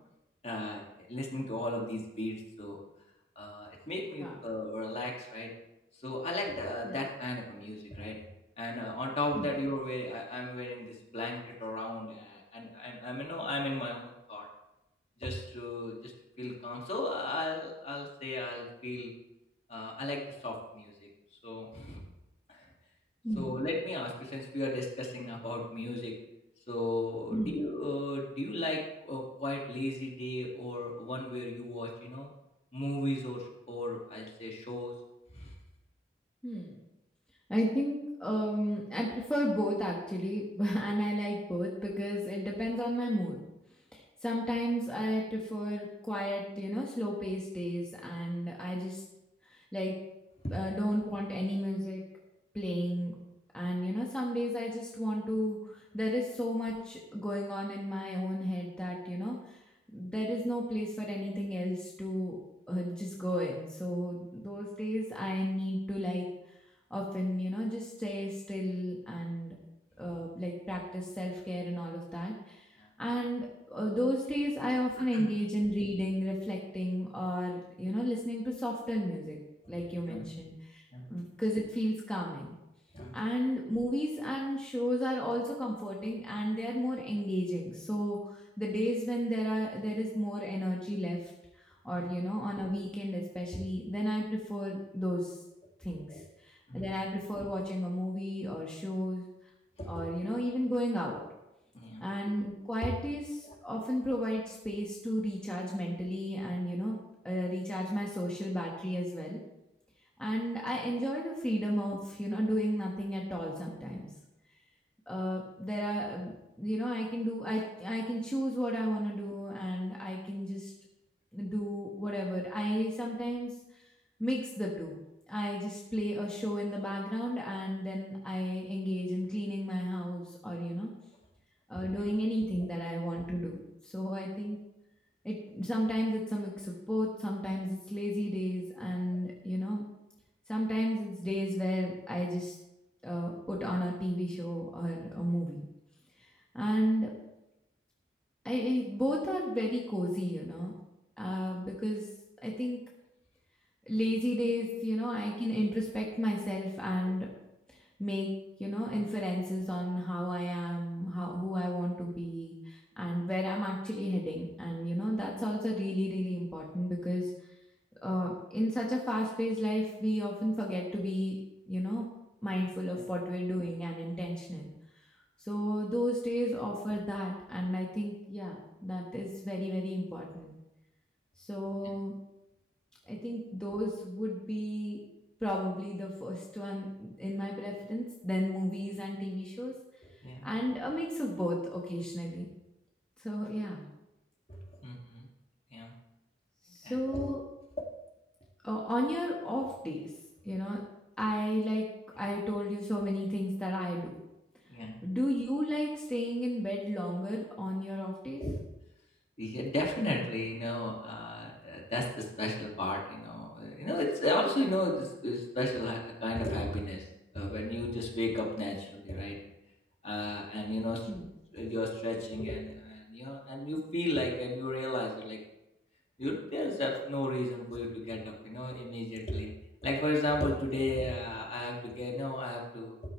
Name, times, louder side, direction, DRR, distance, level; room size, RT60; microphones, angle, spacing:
voice 1, 0.4-2.8 3.4-5.5 6.0-8.2 8.6-14.5 15.2-16.1 16.4-19.1 19.7-21.1 21.4-22.0 22.5-22.7 23.4-26.1 26.7-32.3 32.7-34.9 35.3-35.5 50.4-50.5 72.8-72.9 74.2-74.3 74.9-75.3 80.1-80.2 80.9-81.0 82.9-83.1 91.9-92.1 93.5-93.6 96.1-96.2 96.7-96.8 99.8-99.9 101.7-102.1 102.8-102.9 103.4-103.5 132.0-132.1 154.6-154.8 172.9-173.0 190.0-190.5 194.5-195.3 195.7-195.9 196.8-197.4 204.7-205.0 208.4-208.5 209.4-217.1 217.3-219.4 220.0-221.1 221.5-225.4 226.2-229.5 229.8-232.9, left 1 dB, 35° left, -1 dB, 2.2 m, -35 dB
voice 2, 23.2-23.5 27.3-27.5 36.4-36.8 37.5-43.4 43.9-49.0 49.4-49.9 50.5-52.0 52.5-53.1 53.5-59.6 59.9-62.4 62.7-66.3 66.9-69.5 70.0-79.4 79.7-82.5 83.1-91.2 91.8-95.3 95.8-99.3 99.8-101.2 102.0-107.0 107.2-109.4 110.2-114.1 115.1-120.7 121.3-123.5 124.2-125.0 125.3-130.9 131.7-134.6 135.2-139.8 140.5-142.5 143.0-145.6 146.5-147.1 148.4-150.7 151.2-152.1 152.4-152.8 153.9-157.3 158.0-158.3 158.6-167.3 168.0-171.4 171.7-172.1 172.4-174.7 175.4-180.5 181.4-182.1 183.1-185.0 185.4-189.7 190.4-192.5 193.2-193.8 196.7-197.4 198.6-200.1 200.4-200.8 201.2-201.9 202.2-204.1 205.0-208.4 221.1-221.2, equal, 5° left, -4 dB, 1.5 m, -33 dB
13.0 x 13.0 x 3.3 m, 0.93 s
head